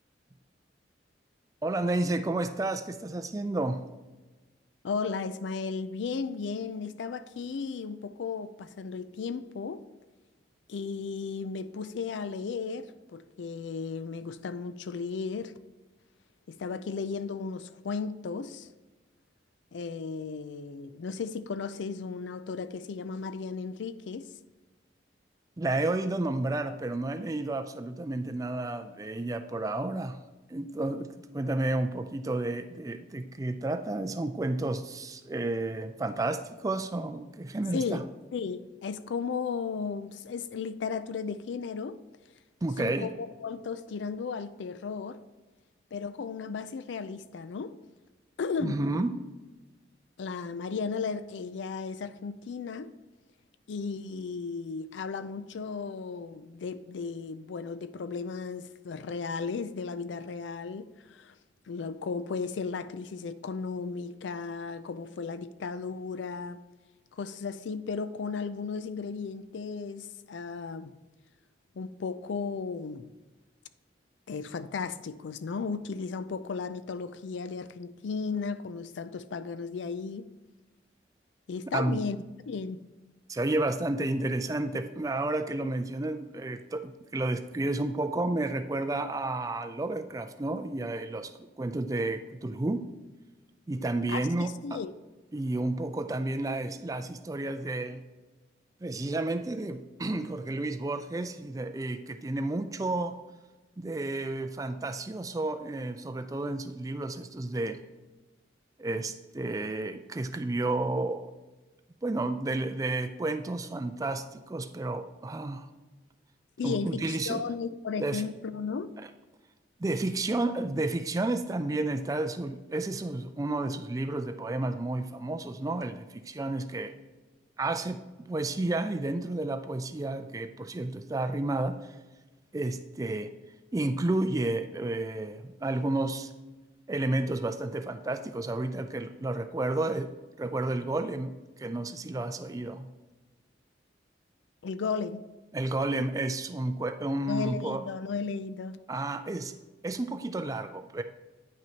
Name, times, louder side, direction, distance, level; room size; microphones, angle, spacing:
voice 1, 1.6-3.8 25.6-30.2 30.5-31.1 31.3-38.0 42.6-43.1 48.6-49.1 81.7-82.0 83.3-92.8 93.7-94.8 95.3-98.0 98.8-103.1 103.8-107.8 108.8-111.3 112.0-115.7 116.6-117.4 118.0-118.2 119.0-119.1 119.8-126.9 127.6-131.9 132.5-133.3 133.7-136.3 136.9-140.1 140.4-142.9 145.5-147.8 148.9-149.5 149.8-151.0, right 2 dB, 20° right, 0.3 m, -31 dB
voice 2, 4.8-9.8 10.7-15.5 16.5-18.7 19.7-24.3 37.7-38.0 38.3-42.0 42.8-45.2 45.9-47.8 48.4-48.8 50.2-52.9 53.7-61.3 61.7-66.6 67.2-70.9 71.8-73.1 74.3-80.3 81.5-82.2 82.5-82.8 94.1-94.9 116.6-119.0 144.6-145.2 147.3-148.8, left 5 dB, 80° left, 0.4 m, -35 dB
9.1 x 6.0 x 2.9 m
head